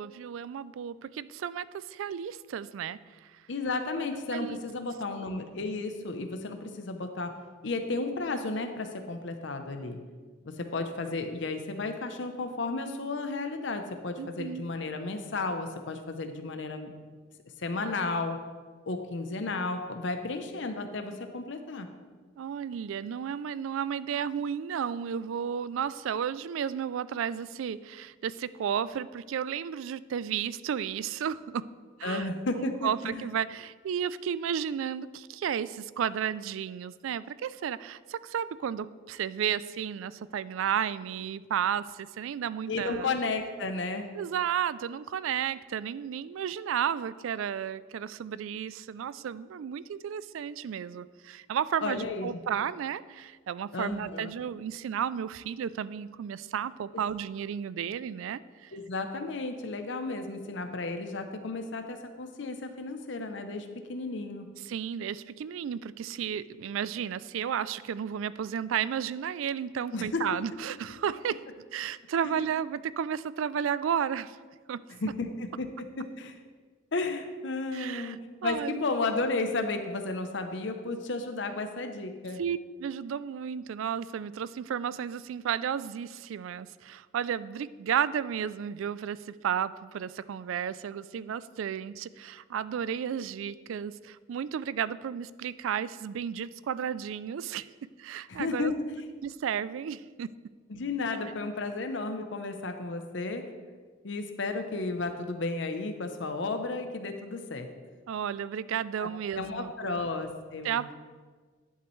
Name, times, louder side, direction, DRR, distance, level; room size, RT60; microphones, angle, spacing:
voice 1, 0.0-3.4 4.0-4.1 4.3-4.6 14.2-14.6 22.4-31.7 32.0-32.3 32.5-43.1 44.1-58.7 64.7-71.4 71.7-74.4 74.7-74.8 77.7-78.2 78.4-78.8 82.4-97.7 98.0-98.7 99.2-100.4 108.1-110.0 110.6-110.9, right 8 dB, 80° right, 17 dB, 0.3 m, -33 dB
voice 2, 3.5-7.3 7.6-10.0 10.4-16.9 17.6-18.4 18.9-21.9 32.0-33.3 42.7-44.1 51.8-52.4 53.7-54.3 58.7-64.5 69.9-70.4 72.2-72.5 75.0-76.4 76.9-82.4 98.3-98.9 100.7-103.5 104.0-107.7 109.0-109.1 109.3-110.9, left 3 dB, 65° left, 6 dB, 0.7 m, -33 dB
11.0 x 8.0 x 3.2 m, 1.5 s
head